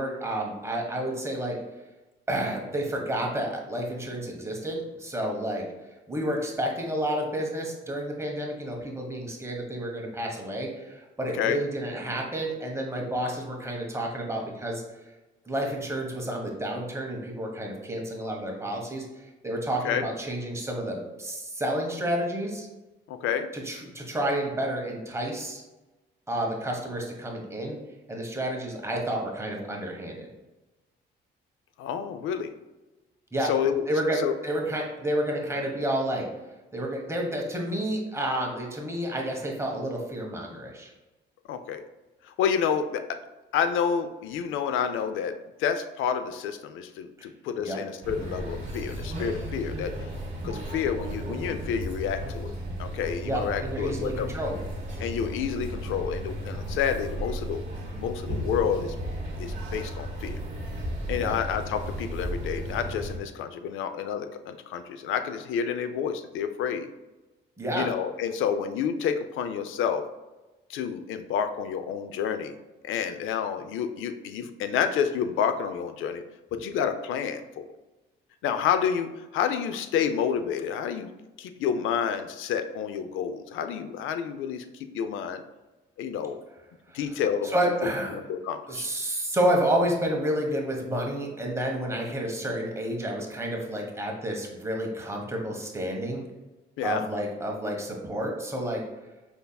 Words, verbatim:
Um, I, I would say like they forgot that life insurance existed. So like we were expecting a lot of business during the pandemic, you know, people being scared that they were going to pass away, but it Okay. really didn't happen. And then my bosses were kind of talking about, because life insurance was on the downturn and people were kind of canceling a lot of their policies, they were talking Okay. about changing some of the selling strategies Okay. to tr- to try and better entice uh, the customers to coming in. And the strategies I thought were kind of underhanded. Oh, really? Yeah, So they were gonna, so they were kind they were gonna kind of be all like, they were gonna, they, they, to me um to me I guess they felt a little fear mongerish. okay. Well, you know, th- I know you know, and I know that that's part of the system is to to put us in a Yep. certain level of fear, the spirit of fear. That because fear, when you when you're in fear, you react to it. Okay, you Yep, and react you're to it easily whatever, controlled. and you're easily controlled. And, and sadly, most of the most of the world is is based on fear. And I, I talk to people every day, not just in this country, but in, all, in other co- countries, and I can just hear it in their voice that they're afraid. You Yeah, know, and so when you take upon yourself to embark on your own journey, and now you you you, and not just you embarking on your own journey, but you got a plan for it. Now, how do you how do you stay motivated? How do you keep your mind set on your goals? How do you how do you really keep your mind, you know, detailed on so what it is you want to I accomplish? so I've always been really good with money, and then when I hit a certain age, I was kind of like at this really comfortable standing Yeah. of like of like support. So like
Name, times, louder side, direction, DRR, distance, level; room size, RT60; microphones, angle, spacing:
voice 1, 0.0-1.6 2.3-5.7 6.1-14.8 15.4-19.0 19.4-22.7 23.5-25.6 26.3-27.8 28.1-30.3 33.3-33.5 33.9-36.3 36.7-40.9 47.6-47.8 53.2-54.6 60.9-61.4 67.6-67.9 86.9-87.0 87.4-88.2 88.7-96.2 96.8-98.8, right 1 dB, 15° right, 0 dB, 1.0 m, -30 dB
voice 2, 23.1-23.5 31.8-32.5 33.4-33.8 34.1-34.3 41.5-41.8 42.2-43.2 43.5-50.1 50.4-52.5 52.8-54.3 55.0-58.9 59.4-60.4 61.1-66.9 67.8-70.0 70.7-72.5 72.8-76.2 76.5-77.6 78.4-81.1 81.4-85.4 86.0-86.4 86.9-87.6 87.8-88.9 96.8-97.0, left 7 dB, 85° left, 9 dB, 0.4 m, -29 dB
sound 1, 48.0-63.2, equal, 35° right, 1.3 m, -34 dB
5.5 x 3.4 x 2.3 m, 1.1 s
cardioid pair, 90°, 20 cm